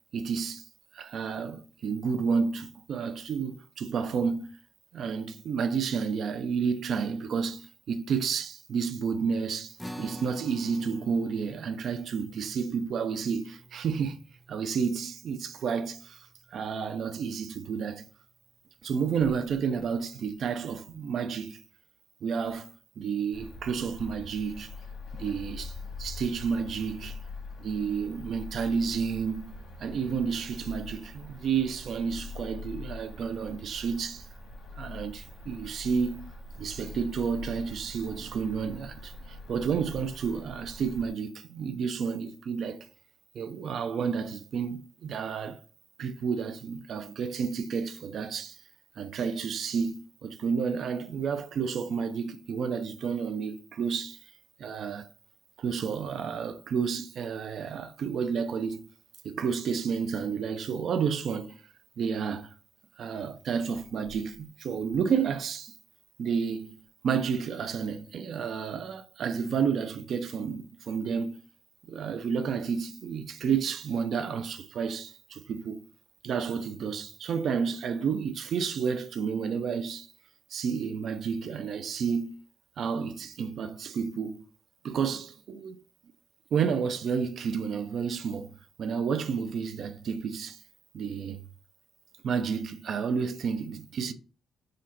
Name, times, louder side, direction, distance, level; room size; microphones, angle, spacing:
voice 1, 0.1-0.6 0.9-4.5 4.9-14.2 14.5-18.0 18.8-21.6 22.2-22.7 23.0-24.7 25.2-27.2 27.6-34.3 34.8-36.3 36.6-42.9 43.3-45.6 46.0-48.6 49.0-54.2 54.6-55.1 55.6-58.9 59.2-61.6 62.0-62.5 63.0-65.7 66.2-71.4 71.9-75.8 76.2-80.1 80.5-82.4 82.8-84.4 84.8-85.8 86.5-88.5 88.8-90.6 90.9-91.4 92.2-94.1, right 6 dB, 65° right, 0.4 m, -31 dB
sound 1, 9.8-16.4, equal, 5° left, 0.4 m, -47 dB
sound 2, 23.3-41.1, left 3 dB, 70° left, 1.4 m, -43 dB
3.8 x 2.1 x 4.2 m
cardioid pair, 90°, 0 cm